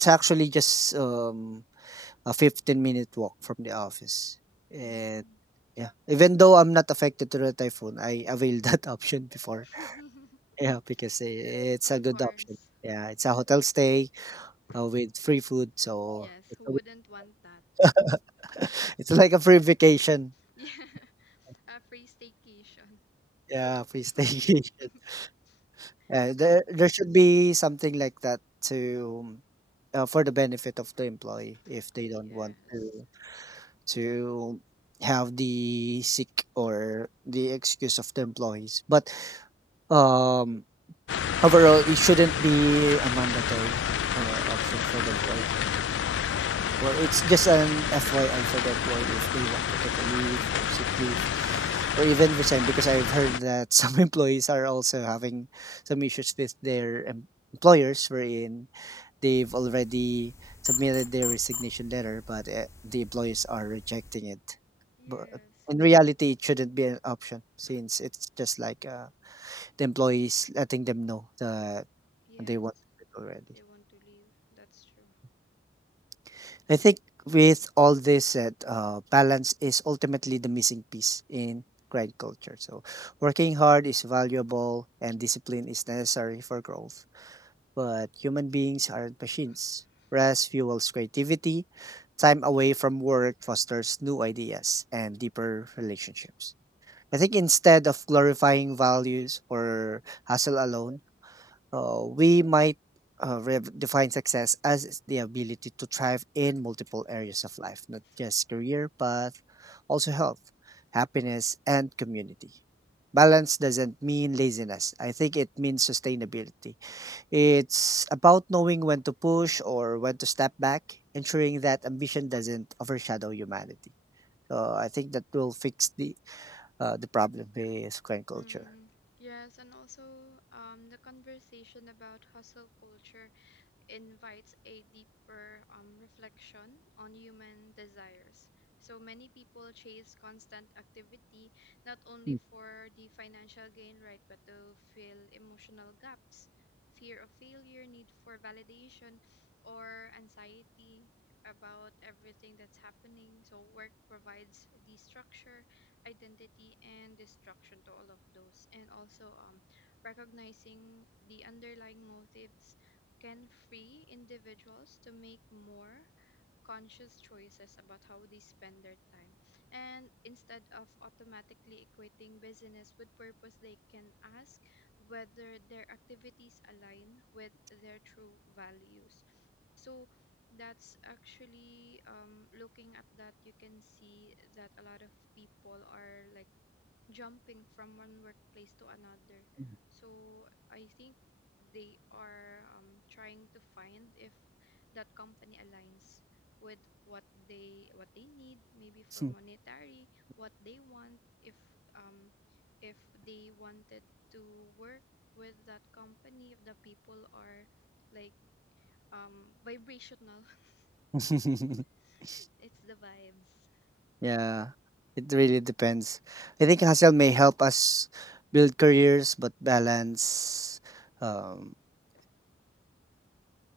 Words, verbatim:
It's actually just um a fifteen minute walk from the office. And yeah, even though I'm not affected to the typhoon, I availed that option before. Yeah, because i- it's a Of good option. course. Yeah, it's a hotel stay uh, with free food, so Yes, it's who a, wouldn't want that? it's like a free vacation. Yeah, a free staycation. Yeah, free staycation. Uh, there there should be something like that to uh, for the benefit of the employee if they don't want Yes. to to have the sick or the excuse of the employees. But um overall, it shouldn't be a mandatory uh, option for the employee. Well, it's just an F Y I for the employee if they want to take a leave or sick leave or even resign, because I've heard that some employees are also having some issues with their em- employers wherein they've already submitted their resignation letter, but uh, the employees are rejecting it. But Yes. in reality, it shouldn't be an option since it's just like uh, the employees letting them know that they want Yes. to quit already. They want to leave. That's true. I think with all this said, uh, balance is ultimately the missing piece in grind culture. So working hard is valuable and discipline is necessary for growth. But human beings aren't machines. Rest fuels creativity. Time away from work fosters new ideas and deeper relationships. I think instead of glorifying values or hustle alone, uh, we might uh, rev- define success as the ability to thrive in multiple areas of life, not just career, but also health, happiness, and community. Balance doesn't mean laziness. I think it means sustainability. It's about knowing when to push or when to step back, ensuring that ambition doesn't overshadow humanity. So I think that will fix the uh, the problem with current culture. Mm, yes, and also um, the conversation about hustle culture invites a deeper um, reflection on human desires. So many people chase constant activity not only Mm. for the financial gain, right, but to fill emotional gaps, fear of failure, need for validation, or anxiety about everything that's happening. So work provides the structure, identity, and destruction to all of those. And also um, recognizing the underlying motives can free individuals to make more conscious choices about how they spend their time. And instead of automatically equating business with purpose, they can ask whether their activities align with their true values. So that's actually um, looking at that, you can see that a lot of people are like jumping from one workplace to another. So I think they are um, trying to find if that company aligns with what they what they need, maybe for monetary, what they want. If um if they wanted to work with that company, if the people are like um vibrational, it's the vibes. Yeah, it really depends. I think hustle may help us build careers, but balance um,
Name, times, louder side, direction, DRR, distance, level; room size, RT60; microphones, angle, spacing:
voice 1, 0.0-4.3 4.7-5.2 5.8-9.6 10.6-12.3 12.8-16.2 16.7-16.8 17.8-20.3 23.5-24.6 25.1-25.3 25.8-29.4 29.9-34.6 35.0-36.2 36.6-39.4 39.9-40.6 41.4-43.8 44.1-45.4 46.8-57.2 57.6-64.4 65.1-65.2 65.7-71.8 72.5-72.7 73.1-73.4 76.3-77.0 77.3-81.6 81.9-87.4 87.8-89.8 90.1-96.5 97.1-101.3 101.7-102.7 103.2-109.3 109.6-110.4 110.9-112.3 113.1-120.8 121.1-123.7 124.5-128.6 142.3-142.4 199.2-199.3 211.1-211.8 212.2-212.4 214.2-214.7 215.2-221.7, right 2 dB, 20° right, 0.4 m, -26 dB
voice 2, 4.8-5.4 9.6-10.4 10.9-11.0 11.8-13.3 14.7-14.9 16.1-17.6 20.6-23.0 24.0-24.5 24.8-24.9 25.4-25.6 26.0-26.2 26.4-26.6 31.5-31.8 32.1-33.0 65.0-65.7 67.6-67.8 72.2-72.7 73.5-75.2 89.2-90.2 107.6-107.8 108.0-108.4 128.3-146.5 146.9-151.1 151.4-179.5 179.8-180.1 180.5-186.4 187.1-189.7 189.9-191.1 191.6-196.2 196.6-205.0 205.4-207.7 208.1-208.3 208.8-210.9 212.0-213.9 222.1-222.2, left 3 dB, 70° left, 7.5 m, -53 dB
sound 1, 41.1-53.4, left 9 dB, 90° left, 0.3 m, -28 dB
sound 2, 59.3-64.2, left 5 dB, 15° left, 0.9 m, -37 dB
open air
head